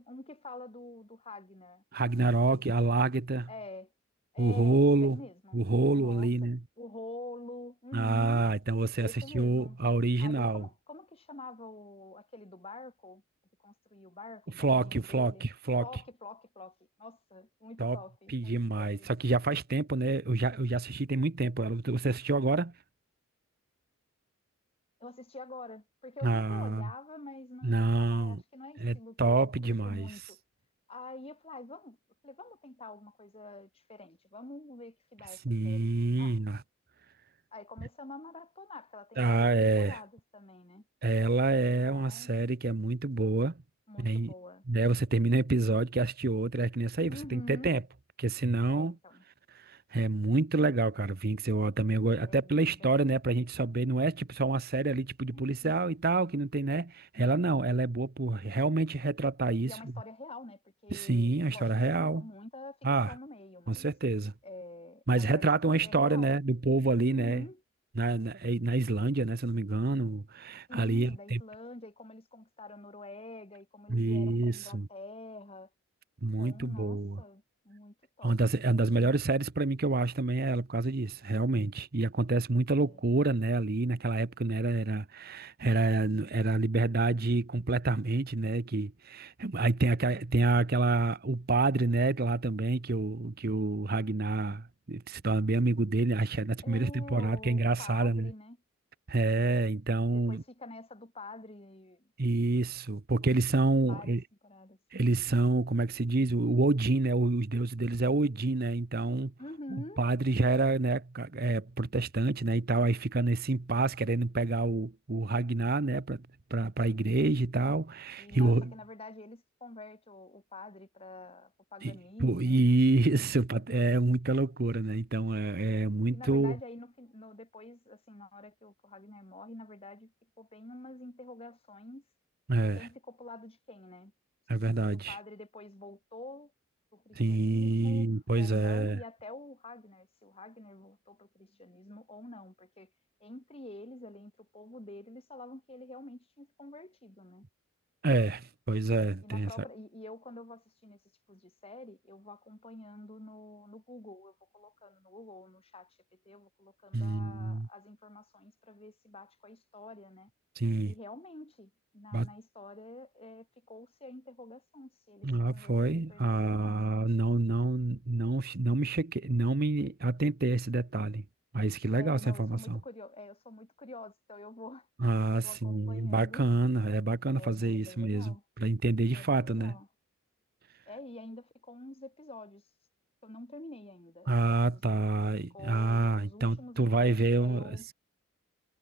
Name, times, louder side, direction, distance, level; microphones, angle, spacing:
voice 1, 0.0-1.8 2.5-2.6 3.5-3.9 4.3-5.6 5.9-6.5 6.8-8.5 9.0-9.8 10.2-13.2 13.6-15.5 15.8-19.1 25.0-30.4 30.9-32.0 32.2-35.9 36.2-36.4 37.5-40.9 41.8-42.3 43.9-44.6 47.1-47.8 48.7-49.2 52.2-53.2 55.3-55.8 59.6-62.8 63.1-63.9 64.4-66.4 67.1-67.6 70.7-75.7 76.4-78.4 78.6-79.2 82.8-83.0 96.6-98.6 100.1-102.1 103.2-103.4 103.9-104.2 104.4-104.8 109.4-110.0 118.2-122.8 126.1-132.0 132.8-134.1 134.9-136.5 136.9-138.1 138.4-142.9 143.2-147.4 149.2-151.0 151.3-156.0 156.3-160.3 160.9-166.8 171.9-174.9 175.3-176.4 177.3-178.4 179.1-179.9 180.9-182.6 183.2-187.1 187.4-187.9, left 2 dB, 30° left, 2.1 m, -47 dB
voice 2, 1.9-3.5 4.4-5.2 5.5-6.6 7.9-10.7 14.6-15.9 17.8-18.0 18.3-22.7 26.2-26.9 27.6-28.4 28.8-30.1 35.4-36.6 39.2-40.0 41.0-43.6 44.0-44.3 44.7-47.8 48.2-48.9 49.5-59.8 60.9-62.3 62.8-63.1 63.7-64.3 65.1-67.4 68.0-71.4 73.9-74.9 76.2-77.2 78.2-98.3 99.1-100.4 102.2-104.2 104.9-109.3 109.7-118.7 121.8-121.9 122.2-126.6 132.5-132.9 134.5-135.2 137.1-139.0 148.0-149.5 156.9-157.7 160.6-160.9 162.1-162.3 165.2-171.2 171.5-172.8 175.0-179.8 184.3-187.9, right 3 dB, 45° right, 0.8 m, -28 dB
head